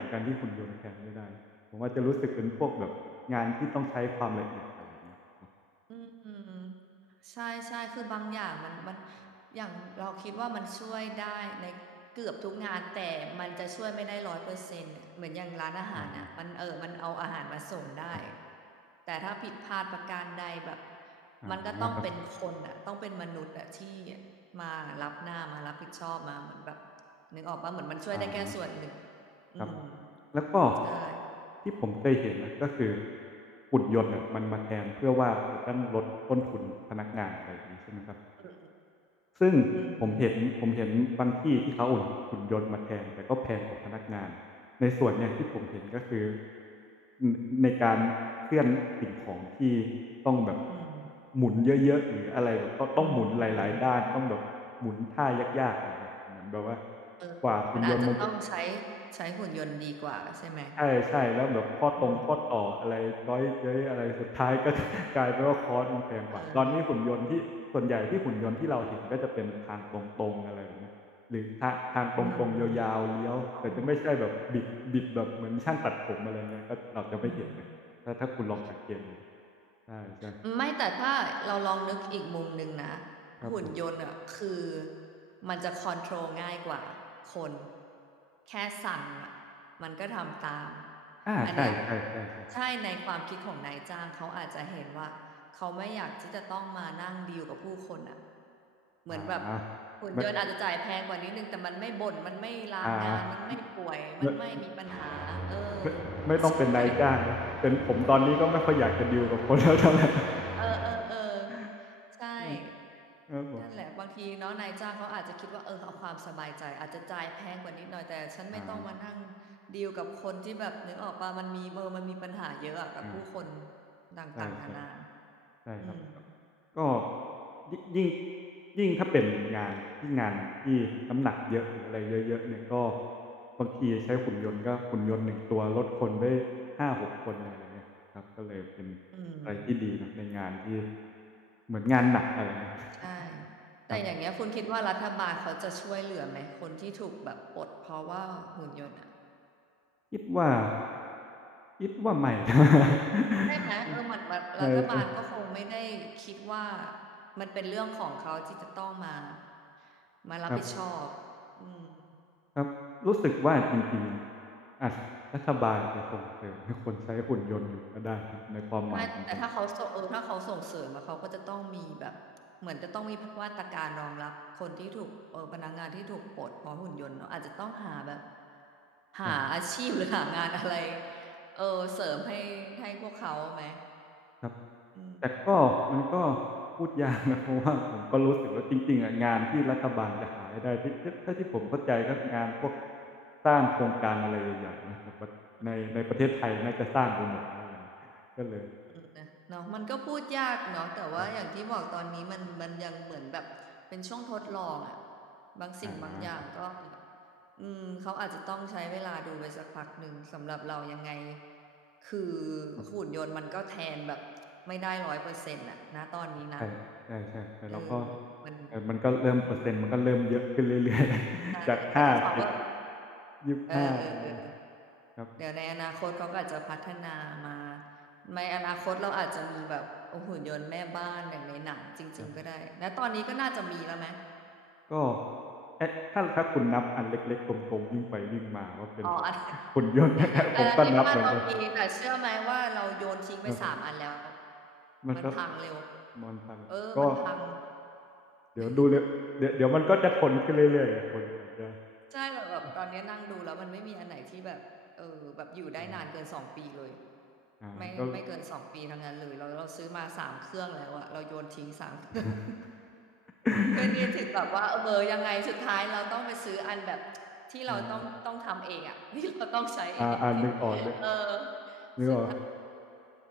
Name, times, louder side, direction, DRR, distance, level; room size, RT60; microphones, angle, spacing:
voice 1, 0.0-1.4 1.7-2.9 3.3-4.6 4.9-5.1 16.0-16.1 21.4-21.9 28.1-28.5 30.3-30.7 31.8-33.0 33.7-35.4 35.7-36.0 36.3-38.0 39.4-39.7 40.0-44.4 44.8-46.4 47.2-48.1 48.5-49.9 50.2-50.5 51.3-54.4 54.8-56.8 57.4-58.2 60.8-67.4 67.7-70.9 71.3-76.6 76.9-77.3 78.1-79.2 79.9-80.3 83.4-83.5 91.3-92.3 99.1-99.6 100.1-100.2 102.8-103.2 104.2-104.3 105.8-105.9 106.2-107.4 107.6-110.2 111.5-111.7 112.4-112.6 113.3-113.6 118.5-118.8 123.0-123.1 124.4-124.5 125.7-125.8 126.8-127.0 127.7-128.1 128.8-132.9 133.6-136.4 136.8-137.8 138.4-139.0 139.5-140.8 141.7-143.1 150.3-150.7 151.8-154.0 154.6-155.0 160.5-160.6 162.6-162.7 163.0-164.2 164.8-165.0 165.5-169.4 184.4-184.5 185.2-186.4 186.8-192.7 193.4-195.0 195.6-197.9 198.4-198.6 205.8-206.3 216.6-216.8 217.1-218.1 218.7-222.2 223.4-224.4 225.2-225.3 232.2-232.3 234.9-235.2 235.8-239.1 239.8-241.3 243.5-243.6 245.0-245.3 246.2-246.7 247.0-247.1 248.6-249.0 249.4-251.7 257.6-258.2 262.2-262.3 263.4-264.1 267.7-267.9 270.0-270.9 272.0-272.3, left 3 dB, 15° left, 2 dB, 0.3 m, -29 dB
voice 2, 5.9-6.8 7.2-9.3 9.5-11.7 12.2-18.3 19.1-20.8 21.5-24.2 24.5-26.8 27.3-29.0 29.5-30.1 30.8-31.2 38.4-38.5 39.7-40.2 50.7-51.1 53.0-53.8 57.2-58.8 59.1-60.8 62.0-62.2 66.3-67.0 72.2-72.8 73.5-74.0 77.2-77.6 80.2-83.0 83.4-84.9 85.4-87.7 88.5-89.3 89.8-90.8 91.4-91.8 92.5-95.1 95.5-98.1 99.1-99.5 100.0-106.1 106.7-106.9 110.6-111.9 112.2-112.7 113.5-119.3 119.7-123.7 124.1-125.1 125.8-126.2 139.1-139.7 143.0-143.5 143.9-149.0 153.5-156.9 157.4-159.4 160.2-161.1 161.6-162.0 168.9-172.2 172.6-178.2 179.1-183.8 184.9-185.2 195.6-195.7 198.9-203.5 203.9-205.0 205.6-207.0 207.6-211.4 212.0-214.2 214.7-216.7 217.7-218.8 219.4-219.6 221.5-222.5 223.7-224.5 225.4-227.8 228.2-229.9 230.1-234.2 239.0-239.7 240.2-244.3 245.1-245.8 246.7-247.6 248.6-248.7 252.1-254.6 255.0-257.0 257.7-262.6 263.7-267.0 267.5-270.1 270.4-272.3, right 7 dB, 50° right, 7 dB, 0.4 m, -37 dB
sound 1, 104.9-110.9, right 1 dB, 10° right, 0.9 m, -38 dB
7.3 x 5.2 x 2.7 m, 2.6 s
hypercardioid pair, 85°, 0 cm